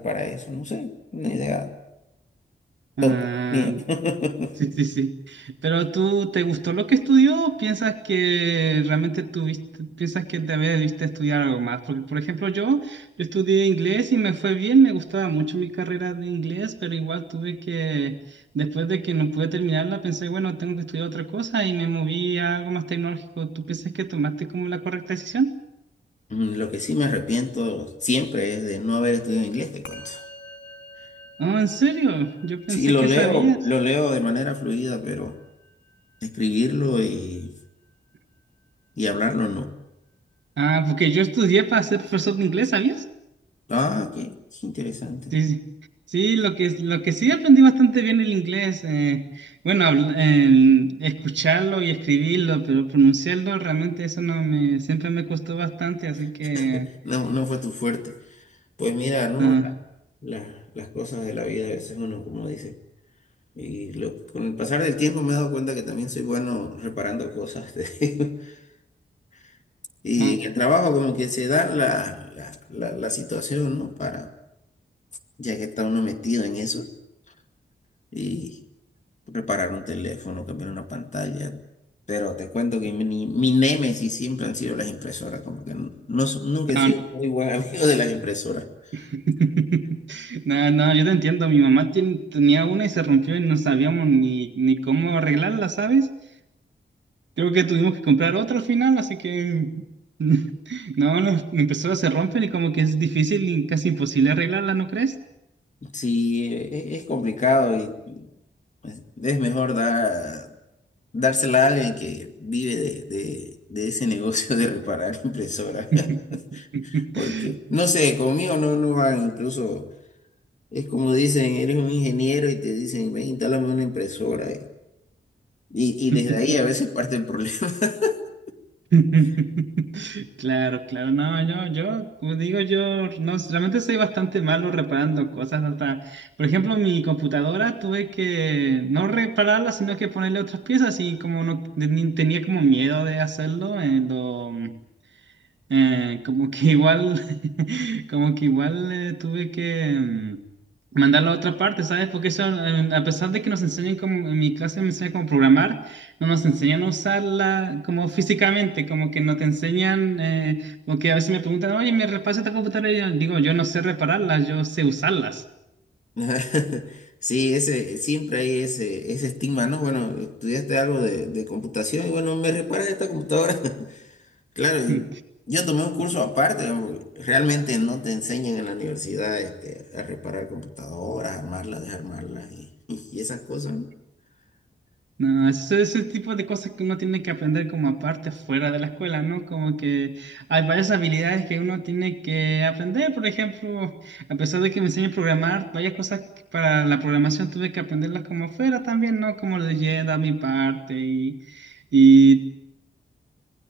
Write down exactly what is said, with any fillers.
para eso, no sé, una idea tonta mía. Ah, sí, sí, sí. Pero tú, ¿te gustó lo que estudió o piensas que realmente tuviste, piensas que te debiste estudiar algo más? Porque, por ejemplo, yo, yo estudié inglés y me fue bien, me gustaba mucho mi carrera de inglés, pero igual tuve que, después de que no pude terminarla, pensé, bueno, tengo que estudiar otra cosa y me moví a algo más tecnológico. ¿Tú piensas que tomaste como la correcta decisión? Mm, Lo que sí me arrepiento siempre es de no haber estudiado inglés, te cuento. Oh, ¿en serio? Yo Sí, pensé lo que leo, sabías. lo leo de manera fluida, pero escribirlo y, y hablarlo no. Ah, porque yo estudié para ser profesor de inglés, ¿sabías? Ah, qué, qué interesante. Sí, sí. Sí, lo que, lo que sí aprendí bastante bien el inglés, eh, bueno, habl- eh, escucharlo y escribirlo, pero pronunciarlo realmente eso no me, siempre me costó bastante, así que, No, no fue tu fuerte. Pues mira, no, ah, la- las cosas de la vida a veces uno, como dice. Y lo- con el pasar del tiempo me he dado cuenta que también soy bueno reparando cosas. Y en el ah, trabajo como que se da la, la, la, la situación, ¿no? Para, ya que está uno metido en eso, y reparar un teléfono, cambiar una pantalla. Pero te cuento que mi, mi némesis siempre han sido las impresoras, como que no, no so- nunca he sido ah. muy buen amigo de las impresoras. No, no, yo te entiendo. Mi mamá tien- tenía una y se rompió y no sabíamos ni, ni cómo arreglarla, ¿sabes? Creo que tuvimos que comprar otra al final, así que no, las impresoras se rompen y como que es difícil y casi imposible arreglarla, ¿no crees? Sí, e- es complicado y pues, es mejor dar, dársela a alguien que vive de, de, de ese negocio de reparar impresoras. Porque, no sé, conmigo no, no van, incluso es como dicen, eres un ingeniero y te dicen, ven, instálame una impresora. Y, y desde ahí a veces parte el problema. Claro, claro, no, yo, yo, como digo, yo no, realmente soy bastante malo reparando cosas, hasta, por ejemplo, mi computadora tuve que no repararla, sino que ponerle otras piezas y como no ni- tenía como miedo de hacerlo, eh, lo, eh, como que igual, como que igual eh, tuve que mm, mandarlo a otra parte, ¿sabes? Porque eso, eh, a pesar de que nos enseñan como, en mi clase me enseñan cómo programar, no nos enseñan a usarla como físicamente, como que no te enseñan, eh, como que a veces me preguntan, oye, ¿me repasa esta computadora? Y yo digo, yo no sé repararlas, yo sé usarlas. Sí, ese, siempre hay ese, ese estigma, ¿no? Bueno, estudiaste algo de, de computación y bueno, me reparas esta computadora. Claro, y yo tomé un curso aparte, ¿no? Realmente no te enseñan en la universidad este, a reparar computadoras, armarlas, desarmarlas y, y esas cosas, ¿no? No, eso es ese tipo de cosas que uno tiene que aprender como aparte, fuera de la escuela, ¿no? Como que hay varias habilidades que uno tiene que aprender. Por ejemplo, a pesar de que me enseñe a programar, varias cosas que para la programación tuve que aprenderlas como afuera también, ¿no? Como leyenda, mi parte y, y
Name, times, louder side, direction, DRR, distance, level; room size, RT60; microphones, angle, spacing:
voice 1, 0.0-1.8 3.0-3.2 3.5-4.5 26.3-30.2 32.7-35.4 36.2-37.5 39.0-39.7 43.7-45.4 56.4-58.1 58.8-59.7 60.2-62.8 63.6-68.6 70.0-74.3 75.4-76.9 78.1-78.6 79.3-81.6 82.1-89.0 105.8-108.3 108.8-110.5 111.1-116.1 116.5-116.7 117.2-119.9 120.7-124.7 125.7-128.2 166.2-174.0 174.6-175.1 175.5-183.9, left 3 dB, 40° left, 7 dB, 2.3 m, -25 dB
voice 2, 3.0-3.8 4.6-18.2 18.5-25.5 31.4-33.6 40.6-43.0 45.3-45.6 46.1-56.9 59.4-59.6 70.2-70.4 86.7-86.9 88.9-96.1 97.4-99.8 100.2-105.1 115.9-117.5 126.1-126.4 128.9-144.7 145.7-150.4 150.9-165.4 174.9-175.0 185.2-196.2 196.5-202.4, right 5 dB, 80° right, 8 dB, 1.9 m, -22 dB
Musical instrument, 29.8-39.4, left 1 dB, 80° left, 3.7 m, -48 dB
26.5 x 19.0 x 9.0 m, 0.88 s
wide cardioid pair, 125°, 19 cm